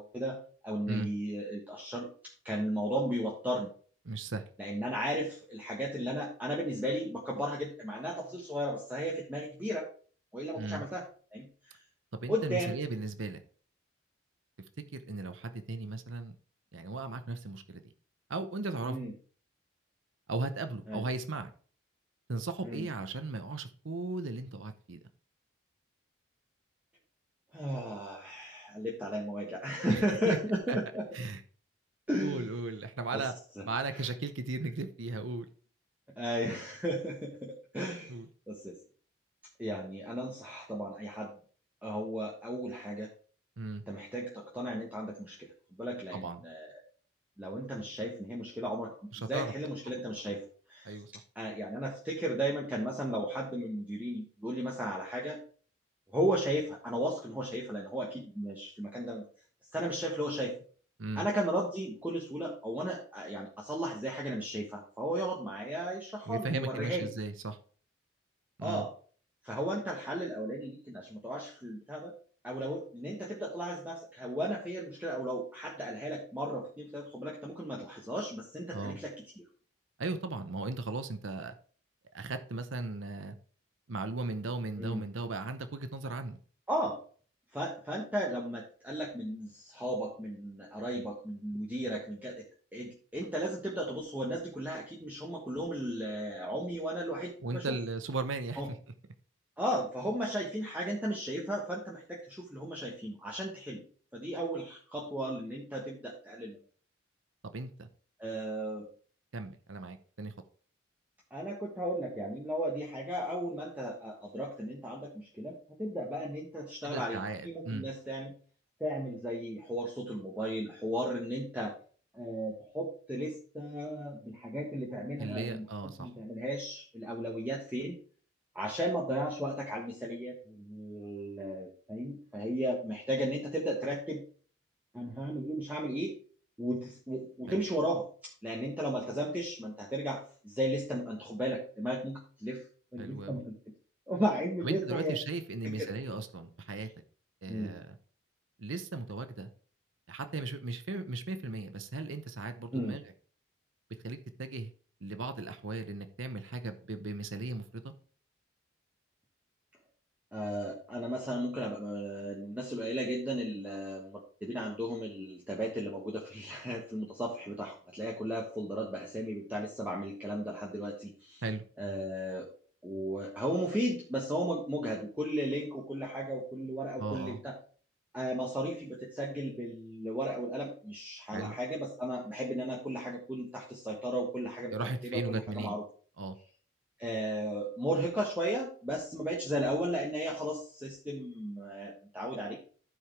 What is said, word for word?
كده أو إنه إمم. ي يتقشّر كان الموضوع بيوتّرني، مش سهل. لإن أنا عارف الحاجات اللي أنا أنا بالنسبة لي باكبّرها جدًا، مع إنها تفاصيل صغيّرة، بس هي في دماغي كبيرة، وإلا ما كنتش إمم. عملتها، فاهمني؟ طَب أنت قدّام المثالية بالنسبة لك تفتكر إن لو حد تاني مثلًا يعني وقع معاك في نفس المشكلة دي، أو أنت تعرفه إمم. أو هتقابله أو أيوه. هيسمعك، تنصحه بإيه إمم. علشان ما يقعش في كل اللي أنت وقعت فيه ده؟ آه، قلّبت عليّا المواجع. قُل، قُل، إحنا معانا بُص معانا كشاكيل كتير نكتب فيها، قُل. أيوه. قُل. بُص يا سيدي، يعني أنا أنصح طبعًا أي حد هو أول حاجة أنت إمم. محتاج تقتنع إن أنت عندك مشكلة، خُد بالك لإن طبعًا. لو أنت مش شايف إن هي مشكلة عمرك مش إزاي هتعرف هتحل مشكلة أنت مش شايفها؟ أيوه صح. آآ يعني أنا أفتكر دايمًا كان مثلًا لو حد من مديريني بيقول لي مثلًا على حاجة وهو شايفها، أنا واثق إن هو شايفها لإن هو أكيد مش في المكان ده، بس أنا مش شايف اللي هو شايفه، إمم. أنا كان ردّي بكل سهولة هو أنا أ يعني أصلّح إزاي حاجة أنا مش شايفها؟ فهو يقعد معايا يشرحها لي، ويفهّمك هي يورّيها ماشية لي. إزاي، صح. إمم. آه، فهو أنت الحل الأولاني ليك إن عشان ما تقعش في البتاع ده، أو لو إن أنت تبدأ تلاحظ نَفْسك، هو أنا فيّا المشكلة أو لو حد قالها لك مرّة في اتنين في تلاتة خُد بالك أنت ممكن ما تلاحظهاش، بس أنت آه. اتقالت لك كتير. أيوه طبعًا، ما هو أنت خلاص أنت أخدت مثلًا معلومة من ده ومن ده إمم. ومن ده، وبقى عندك وجهة نظر عنه. آه، ف فأنت لمّا اتقال لك من صحابك، من قرايبك، من مديرك، من ك ات ات أنت لازم تبدأ تبُص هو الناس دي كلّها أكيد مش هم كلّهم ال عُمي وأنا الوحيد اللي وأنت باشوف، السوبرمان هم يعني. آه، فهُم شايفين حاجة أنت مش شايفها، فأنت محتاج تشوف اللي هُم شايفينه عشان تحِل، فدي أول خطوة لإن أنت تبدأ تقلل طَب أنت آآ كمّل، أنا معاك، تاني خطوة. أنا كنت هاقول لك يعني اللي هو دي حاجة أول ما أنت أ أدركت إن أنت عندك مشكلة، هتبدأ بقى إن أنت تشتغل بدأت عليها، تعاقب، في ممكن إمم. ناس تعمل تعمل زي حوار صوت الموبايل، حوار إن أنت آآ تحُط ليستة بالحاجات اللي تعملها اللي هي آه والمفروض ما صح. تعملهاش، الأولويات فين، عشان ما تضيّعش وقتك على المثاليات وال فاهم؟ فهي محتاجة إن أنت تبدأ ترتّب أنا هاعمل إيه ومش هاعمل إيه، وتس و أيوه. وتمشي وراها، لإن أنت لو ما التزمتش ما أنت هترجع إزاي الليستة ما أنت خُد بالك دماغك ممكن تلِف، حلو الليستة ما أوي. تنفذش، مع إن طَب أنت الليستة دلوقتي هي شايف إن فكر المثالية أصلًا في حياتك إمم. آآ لسه متواجدة، حتى هي مش مش ف مش مِيّة في المِيّة بس هل أنت ساعات برضه إمم. دماغك بتخلّيك تتجه لبعض الأحوال إنك تعمل حاجة ب بمثالية مُفرطة؟ آآ أنا مثلًا ممكن أبقى م الناس القليلة جدًا المرتبين عندهم التابات اللي موجودة في ال في المتصفح بتاعهم، هتلاقيها كلّها بفولدرات بأسامي بتاع لسه باعمل الكلام ده لحد دلوقتي، حلو. آآ وهو مفيد بس هو م مُجهد، وكل لينك وكل حاجة وكل ورقة آه، وكل آه. بتاع آآ مصاريفي بتتسجل بالورقة والقلم، مش على حلو. حاجة، بس أنا باحب إن أنا كل حاجة تكون تحت السيطرة وكل حاجة هي راحت مترتبة فين وكل وجات حاجة منين؟ معروفة. آه. آآ مُرهقة شوية، بس ما بقتش زي الأول، لإن هي خلاص system متعوّد عليه.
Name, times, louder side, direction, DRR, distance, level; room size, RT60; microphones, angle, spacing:
voice 1, 0.0-2.1 2.4-3.7 4.6-9.9 10.3-11.1 11.3-11.8 12.3-12.7 18.8-19.1 20.9-21.1 22.6-22.9 27.5-31.0 32.1-32.5 33.1-33.3 33.6-33.7 33.9-34.1 36.2-38.2 38.5-38.7 39.6-41.4 41.8-43.1 43.9-45.5 45.8-46.8 47.4-49.0 49.3-50.4 50.7-51.0 51.3-55.4 56.1-59.2 59.7-60.5 61.2-67.1 68.6-68.9 69.4-72.1 72.4-79.4 84.8-85.0 86.7-87.0 87.5-92.4 92.7-97.8 98.6-98.7 99.6-103.8 104.1-106.6 108.2-108.9 111.3-117.2 117.4-118.3 118.8-121.7 122.1-125.7 126.0-128.0 128.5-134.2 134.9-136.1 136.6-142.6 142.9-143.7 144.1-145.2 145.6-145.9 147.5-147.7 152.7-153.0 160.3-171.4 171.8-172.5 172.8-177.5 178.1-184.8 185.0-185.8 187.0-192.6, equal, 10° right, -3 dB, 1.3 m, -35 dB
voice 2, 4.1-4.4 10.5-10.8 12.1-13.4 14.9-16.3 16.7-17.8 18.3-19.0 20.3-21.5 22.3-25.0 29.9-30.4 30.7-30.8 31.1-31.4 32.2-33.3 33.6-35.5 38.1-38.3 43.6-43.8 46.1-46.4 49.1-49.5 50.8-51.1 61.0-61.2 66.3-67.6 68.6-68.8 78.7-79.0 80.0-81.5 82.1-83.3 83.9-86.4 97.4-98.6 107.4-107.9 109.3-110.3 116.8-117.9 125.2-126.1 137.5-137.6 143.0-143.4 144.6-146.9 147.4-147.9 148.6-149.5 150.1-153.0 154.0-154.7 155.0-157.9 171.4-171.6 177.0-177.4 181.3-181.5 184.7-185.7 186.2-186.4, right 3 dB, 75° right, 9 dB, 0.8 m, -37 dB
14.0 x 4.9 x 3.4 m, 0.43 s
head